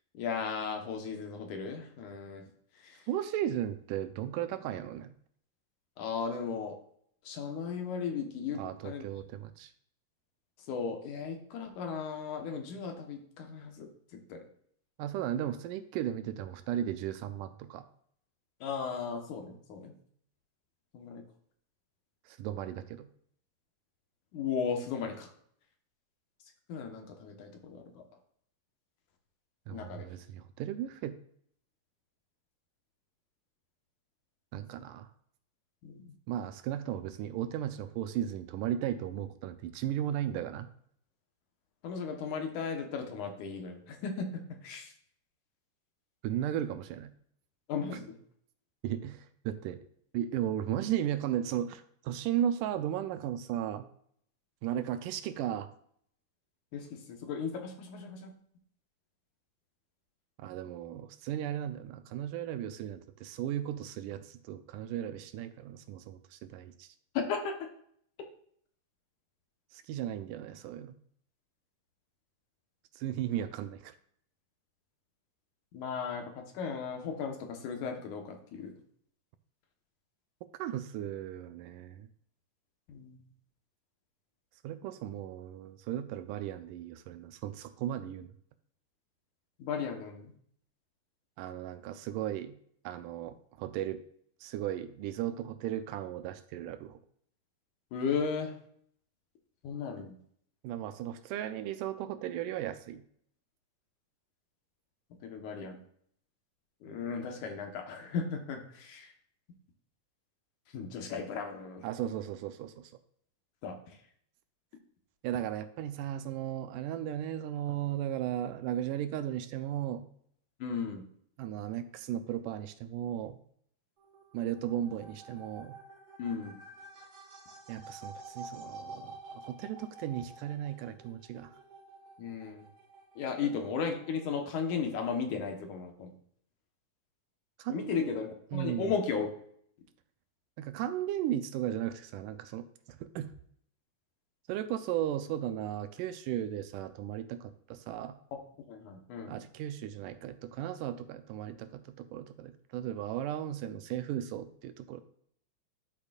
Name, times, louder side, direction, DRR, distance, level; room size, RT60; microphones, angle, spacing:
voice 1, 0.1-2.4 2.8-3.0 6.0-6.8 7.3-9.0 10.7-14.4 18.6-19.9 20.9-21.2 24.3-25.3 26.7-27.8 29.7-30.1 35.8-36.1 41.8-44.9 47.7-48.2 56.7-58.3 67.1-67.5 75.7-78.7 82.9-83.2 89.6-90.3 97.9-98.5 99.6-100.1 105.2-105.8 106.8-109.1 110.7-111.8 113.6-113.7 120.6-121.0 126.2-126.6 132.2-132.6 133.2-136.1 137.7-139.3 148.3-148.4 148.7-149.4, left 6 dB, 70° left, 4 dB, 2.5 m, -36 dB
voice 2, 3.1-5.1 8.5-9.7 15.0-17.9 22.3-23.1 29.7-31.2 34.5-35.1 36.3-40.7 46.2-47.1 48.8-49.8 50.1-53.9 54.6-55.7 60.4-66.9 69.7-71.0 72.9-73.9 80.6-82.1 84.6-88.3 91.4-92.6 92.8-94.0 94.4-97.0 100.6-103.0 111.8-112.9 115.2-120.1 121.4-123.4 124.3-125.8 127.7-131.5 137.6-138.2 138.5-138.9 140.6-143.3 144.5-148.2 149.3-155.0, right 11 dB, 80° right, 10 dB, 2.1 m, -36 dB
sound 1, 124.0-135.2, right 3 dB, 45° right, 1.4 m, -50 dB
12.0 x 6.7 x 2.4 m, 0.64 s
omnidirectional pair, 3.8 m